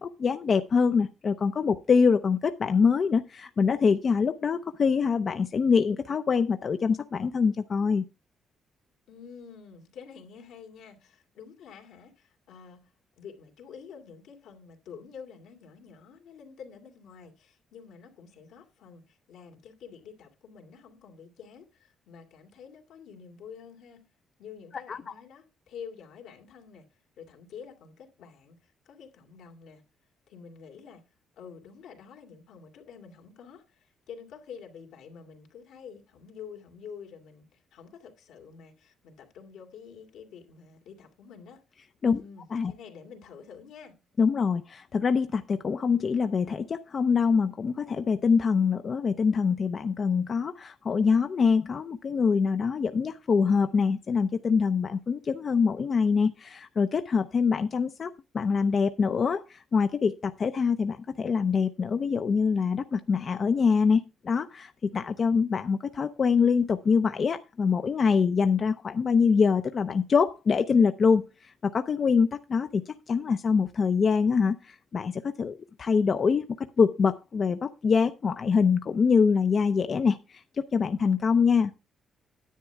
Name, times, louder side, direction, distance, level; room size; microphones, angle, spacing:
voice 1, 0.0-8.0 24.9-25.0 42.0-42.2 42.5-42.7 44.2-76.4 76.8-81.7, left 5 dB, 45° left, 0.6 m, -24 dB
voice 2, 9.1-24.1 24.4-26.9 27.2-29.8 30.3-31.1 31.4-41.6 42.1-44.0, left 6 dB, 85° left, 2.5 m, -48 dB
10.0 x 8.9 x 3.5 m
cardioid pair, 90°, 0 cm